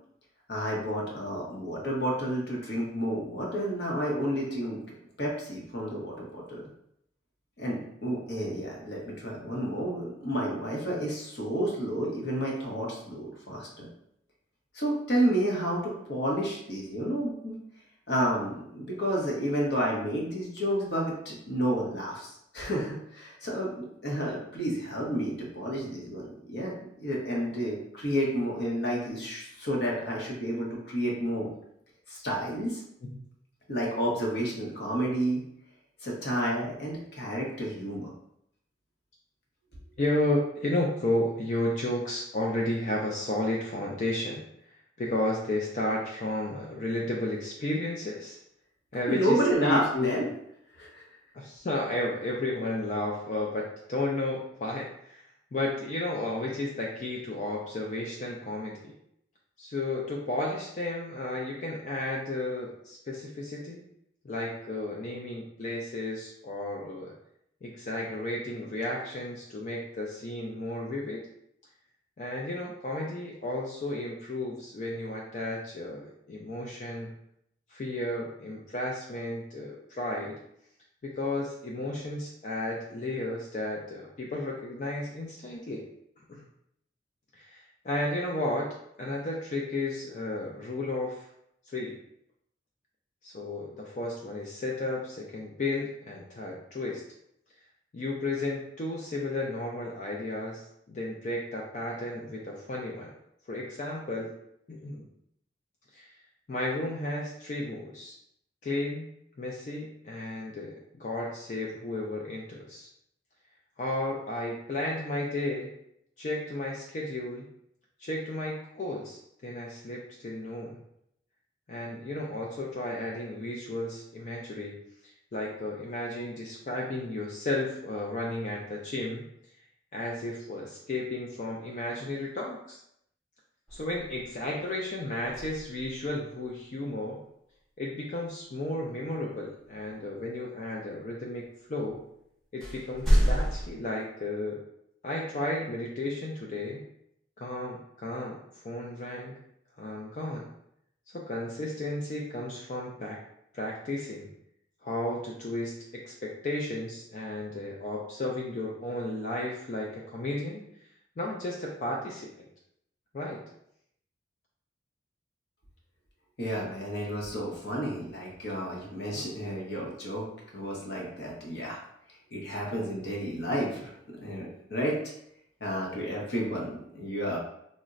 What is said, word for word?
I bought a water bottle to drink more, and now I only drink Pepsi from the water bottle. And oh, eh, yeah, let me try one more. My Wi-Fi is so slow, even my thoughts load faster. So tell me how to polish this, you know? Um, because even though I make these jokes, but no one laughs. So uh, please help me to polish this one, yeah, yeah, and uh, create more, uh, like sh- so that I should be able to create more styles like observational comedy, satire, and character humor. You, you know, bro, your jokes already have a solid foundation because they start from uh, relatable experiences, uh, which is Nobody key laughs to then. ev- everyone laugh, uh, but don't know why. But you know, uh, which is the key to observational comedy. So to polish them, uh, you can add uh, specificity, like uh, naming places or uh, exaggerating reactions to make the scene more vivid. And you know, comedy also improves when you attach uh, emotion, fear, embarrassment, uh, pride, because emotions add layers that uh, people recognize instantly. And you know what? Another trick is uh, rule of three. So the first one is setup, second build, and third twist. You present two similar normal ideas, then break the pattern with a funny one. For example, my room has three moods: clean, messy, and uh, God save whoever enters. Or I planned my day, checked my schedule, checked my goals, then I slept till noon. And you know, also try adding visuals imagery, like uh, imagine describing yourself uh, running at the gym as if uh, escaping from imaginary dogs. So when exaggeration matches visual hu- humor, it becomes more memorable. And uh, when you add a rhythmic flow, it becomes catchy. Like, uh, I tried meditation today. Calm, calm, phone rang, calm, gone. So consistency comes from prac- practicing how to twist expectations and uh, observing your own life like a comedian, not just a participant, right? Yeah, man, it was so funny. Like uh, you mentioned, uh, your joke was like that. Yeah, it happens in daily life, uh, right? Uh, to everyone. You are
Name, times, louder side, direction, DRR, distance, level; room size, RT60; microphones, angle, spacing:
voice 1, 0.5-4.8 5.2-6.6 7.6-13.9 14.7-17.5 18.1-31.5 32.1-32.8 33.7-35.4 36.0-38.1 49.1-50.2 50.7-51.0 166.4-170.3 170.5-171.8 172.3-173.9 174.2-175.0 175.6-177.4, equal, 65° left, -3 dB, 0.8 m, -31 dB
voice 2, 40.0-44.4 45.0-48.4 48.9-50.2 51.3-58.7 59.6-63.8 64.2-67.1 67.6-71.2 72.2-77.1 77.7-80.4 81.0-85.8 86.3-86.5 87.3-88.7 89.0-91.3 91.7-91.9 93.2-97.0 97.9-100.6 100.9-103.1 103.5-104.3 104.7-105.1 105.9-106.1 106.5-108.2 108.6-109.1 109.4-110.7 111.0-112.9 113.8-115.7 116.2-117.5 118.0-120.8 121.7-124.8 125.0-129.2 129.9-132.8 133.7-137.2 137.8-141.4 141.7-142.0 142.5-144.6 145.0-146.8 147.4-149.4 149.8-150.5 151.1-153.2 153.5-154.3 154.8-160.6 161.2-162.5 163.1-163.4, left 1 dB, 45° left, -2 dB, 0.4 m, -33 dB
sound 1, 133.7-134.5 135.2-136.2 139.7-139.8 141.9-142.0 142.6-143.7, equal, ahead, 0.6 m, -28 dB
3.9 x 2.1 x 2.4 m, 0.74 s
head